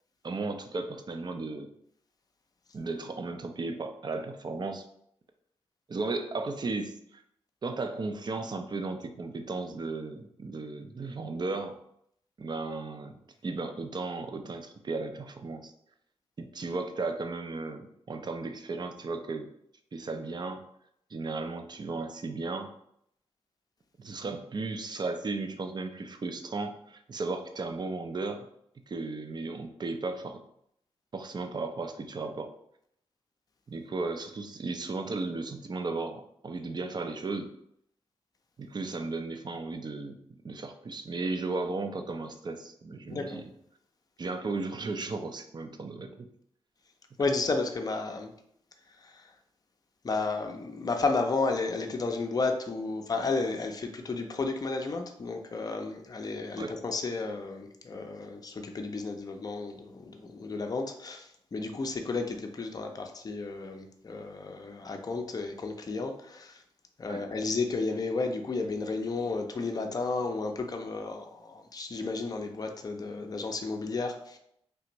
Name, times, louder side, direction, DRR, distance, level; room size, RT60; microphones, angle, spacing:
voice 1, 0.2-1.7 2.7-4.8 5.9-7.2 7.6-11.8 12.4-15.7 16.4-19.5 19.9-20.6 21.1-22.7 24.0-28.5 28.9-30.4 31.1-32.5 33.7-37.5 38.6-40.2 40.4-43.4 44.2-46.3 56.6-56.7 67.1-67.2, right 3 dB, 40° right, 7 dB, 0.5 m, -35 dB
voice 2, 43.1-43.4 47.2-48.3 49.0-49.3 50.0-66.6 67.0-74.4, left 3 dB, 35° left, 4 dB, 0.5 m, -32 dB
3.3 x 2.5 x 2.9 m, 0.72 s
cardioid pair, 65°, 11 cm